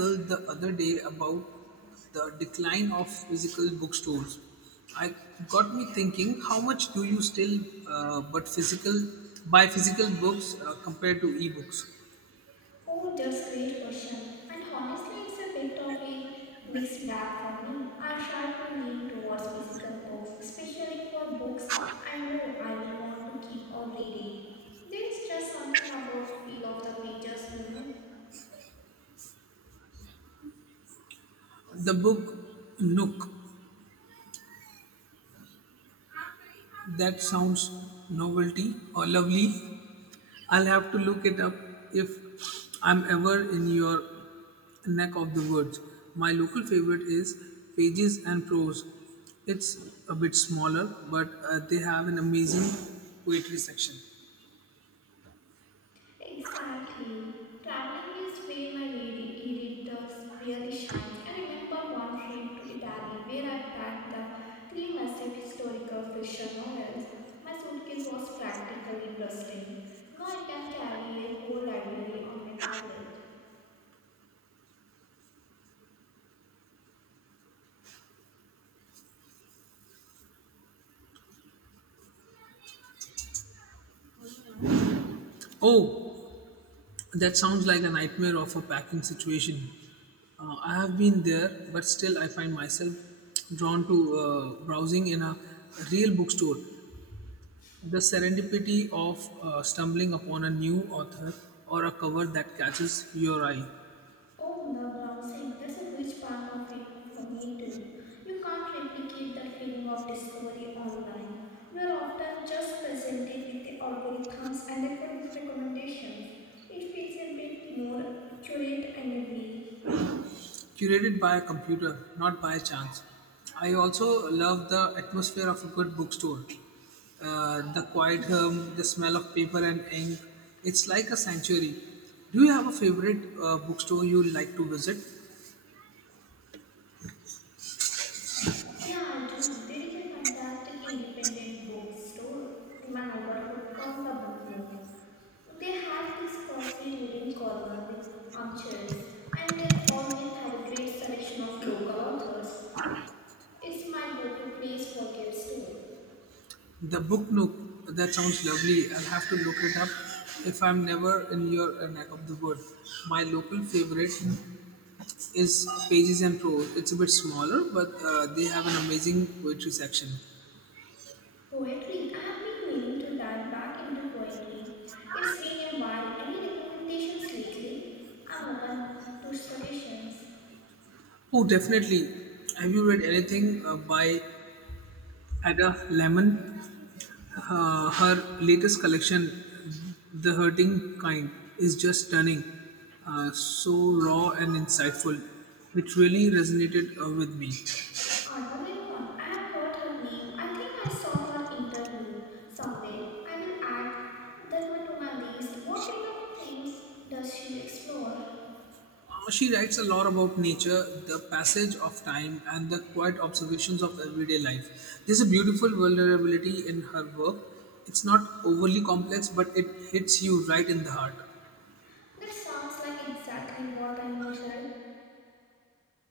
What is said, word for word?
The other day about the decline of physical bookstores. I got me thinking, how much do you still uh, but physical buy physical books uh, compared to ebooks? Oh, that's great question. And honestly, it's a bit of a mixed bag for me. I try to lean towards physical books, especially for books I know I will want to keep on reading. There's just something about feel of the pages, you know. The book Nook, that sounds novelty or lovely. I'll have to look it up if I'm ever in your neck of the woods. My local favorite is Pages and Prose. It's a bit smaller, but uh, they have an amazing poetry section. Exactly. Traveling is where my read- e-readers really shines. I remember one trip to Italy where I packed the three massive historical fiction novels. My suitcase was practically bursting. Now I can carry a whole library on my tablet. Oh, that sounds like a nightmare of a packing situation. Uh, I have been there, but still I find myself drawn to uh, browsing in a real bookstore. The serendipity of uh, stumbling upon a new author or a cover that catches your eye. Oh, the browsing, that's a huge part of it for me too. You can't replicate that feeling of discovery online. You are often just presented with the algorithms and the rec- recommendations. It feels a bit more curate in a way. Curated by a computer, not by chance. I also love the atmosphere of a good bookstore. Uh, the quiet hum, the smell of paper and ink. It's like a sanctuary. Do you have a favorite uh, bookstore you like to visit? Yeah, I do. There is a fantastic independent bookstore in my neighborhood called the Book Nook. They have this cozy reading corner with armchairs, and they always have a great selection of local authors. It's my go-to place for kids too. The Book Nook. That sounds lovely. I'll have to look it up if I'm never in your uh, neck of the wood. My local favorite is Pages and Prose. It's a bit smaller, but uh, they have an amazing poetry section. Poetry. I have been meaning to dive back into poetry. It's been a while. Any recommendations lately? I'm open to suggestions. Oh, definitely. Have you read anything uh, by Ada Lemon? Uh, her latest collection, The Hurting Kind, is just stunning. Uh, so raw and insightful. It really resonated uh, with me. Ada Lemon. I have heard her name. I think I saw her interview somewhere. I will add that one to my list. What kind of things does she explore? Uh, she writes a lot about nature, the passage of time, and the quiet observations of everyday life. There's a beautiful vulnerability in her work. It's not overly complex, but it hits you right in the heart. That sounds like exactly what I need, right?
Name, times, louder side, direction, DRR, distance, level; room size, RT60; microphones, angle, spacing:
voice 1, 0.0-1.4 2.1-4.3 4.9-5.1 5.4-9.1 9.4-11.9 21.7-22.0 25.7-25.8 30.4-30.5 31.7-32.2 32.8-33.2 36.1-36.3 36.7-37.7 38.1-39.6 40.5-41.6 41.9-42.1 42.4-44.0 44.8-45.7 46.2-47.3 47.8-48.8 49.5-52.9 53.3-53.9 56.4-56.7 60.9-61.0 72.6-72.8 84.2-85.2 85.6-85.9 87.1-89.7 90.4-93.0 93.5-95.4 95.7-96.6 97.8-101.4 101.7-103.7 119.8-120.5 120.8-123.0 123.5-126.4 127.2-130.2 130.6-131.7 132.3-135.0 137.0-137.1 137.6-138.9 140.2-140.3 146.6-146.7 149.7-149.9 152.7-153.1 156.8-157.5 157.9-162.6 162.9-164.4 165.3-170.2 175.1-175.3 181.3-182.1 182.5-184.2 185.4-186.7 187.0-189.3 189.6-191.3 191.6-192.4 193.1-195.2 195.7-198.3 209.1-217.4 217.9-221.1, right 4 dB, 90° right, 15 dB, 0.7 m, -27 dB
voice 2, 1.5-1.9 12.8-14.2 14.5-16.3 16.6-24.3 24.8-27.9 56.2-57.3 57.6-67.0 67.4-69.7 70.1-73.1 97.6-97.7 104.4-116.2 116.7-118.1 118.4-119.6 138.8-142.5 142.8-144.7 145.4-148.0 148.3-149.0 149.3-152.8 153.6-155.8 171.5-177.8 178.3-178.9 179.2-180.1 198.2-203.9 204.2-208.3 221.8-224.7, left 1 dB, 45° left, -1 dB, 5.6 m, -37 dB
25.5 x 20.0 x 7.3 m, 2.3 s
head